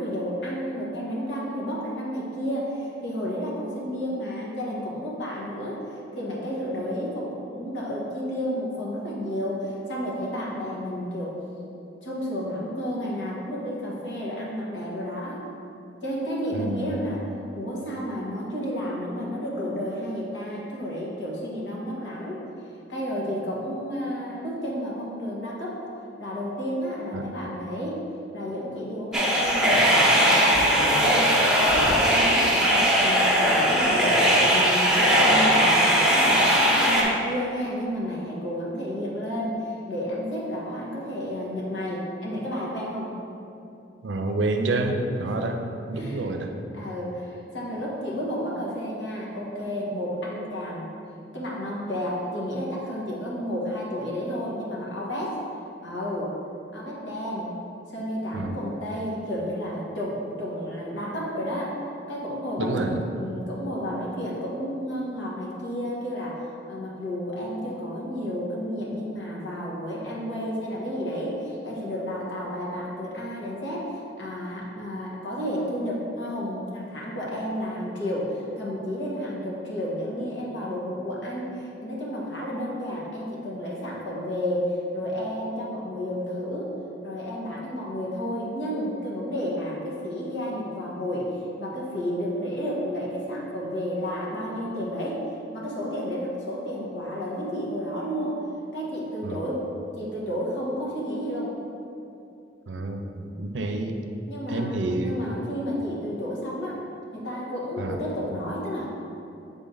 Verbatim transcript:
rồi đồ ăn, rồi kem đánh răng, rồi bóp đánh răng này kia. Thì hồi đấy là tuổi sinh viên mà, gia đình cũng vất vả nữa, thì mấy cái rượu đấy cũng đỡ được chi tiêu một phần rất là nhiều. Xong rồi thấy bạn bè mình kiểu sung sướng lắm cơ, ngày nào cũng được đi cà phê rồi ăn mặc đẹp rồi đó. Cho nên cái gì mình nghĩ rằng là ủa sao mà nó chưa đi làm nữa mà nó được đổi đời hay vậy ta, chứ hồi đấy kiểu suy nghĩ non nớt lắm. Cái rồi thì cũng à, bước chân vào con đường đa cấp là đầu tiên á, là các bạn ấy là dẫn chị đi uống cà phê. Nhưng mà mày hãy cố gắng thể hiện lên để anh sếp rõ anh có thể à, nhận mày. Em thấy cái bài quen không? Ờ, quen chứ, đó đó, đúng rồi đó. Ờ, xong rồi lúc chị bước vào quán cà phê nha, ok, một anh chàng, cái mặt non choẹt, chị nghĩ là chắc hơn chị có một hai tuổi đấy thôi, nhưng mà mặc áo vest, ờ, áo vest đen, sơ mi Ừ, trắng quần tây, kiểu như là trùng trùng là đa cấp rồi đó. Cái cũng ngồi vào đúng rồi. ừ, cũng ngồi vào nói chuyện cũng ngon ngọt này kia, kêu là ờ, mặc dù em chưa có nhiều kinh nghiệm nhưng mà vào với Amway hay là cái gì đấy, em sẽ được đào tạo bài bản từ A đến Z, à, à, có thể thu nhập hoa hồng hàng tháng của em là hàng triệu, thậm chí đến hàng chục triệu nếu như em vào đội ngũ của anh. Nói chung là khá là đơn giản, em chỉ cần lấy sản phẩm về rồi em cho mọi người dùng thử rồi em bán cho mọi người thôi. Nhưng cái vấn đề là cái phí gia nhập vào hội và cái phí đừng để được lấy cái sản phẩm về là bao nhiêu tiền đấy, mà cái số tiền đấy là cái số tiền quá lớn với chị của nó luôn. Cái chị từ chối, Ừ. chị từ chối không có suy nghĩ gì luôn. Ờ, hay. nhưng Em mà thì nhưng mà khi mà chị từ chối xong á, người ta vẫn cứ ờ, tiếp tục nói, tức là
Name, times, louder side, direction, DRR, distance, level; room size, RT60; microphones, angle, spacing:
voice 1, 0.0-5.8 6.1-11.3 12.0-15.4 16.0-22.4 22.9-25.8 26.2-28.0 28.3-31.3 31.7-43.1 45.9-46.2 46.7-50.9 51.3-55.4 55.8-56.3 56.7-57.5 57.9-61.7 62.1-86.7 87.0-98.4 98.7-99.6 99.9-101.5 104.3-106.8 107.1-108.9, equal, 85° left, -5 dB, 1.5 m, -31 dB
voice 2, 16.5-17.0 27.1-27.3 44.0-45.6 45.9-46.5 58.3-58.7 62.6-63.0 99.2-99.4 102.7-103.9 104.5-105.3 107.8-108.0, right 2 dB, 75° right, 4 dB, 0.5 m, -28 dB
sound 1, 29.1-37.0, equal, 5° right, 0.9 m, -19 dB
7.4 x 3.6 x 3.9 m, 2.7 s
head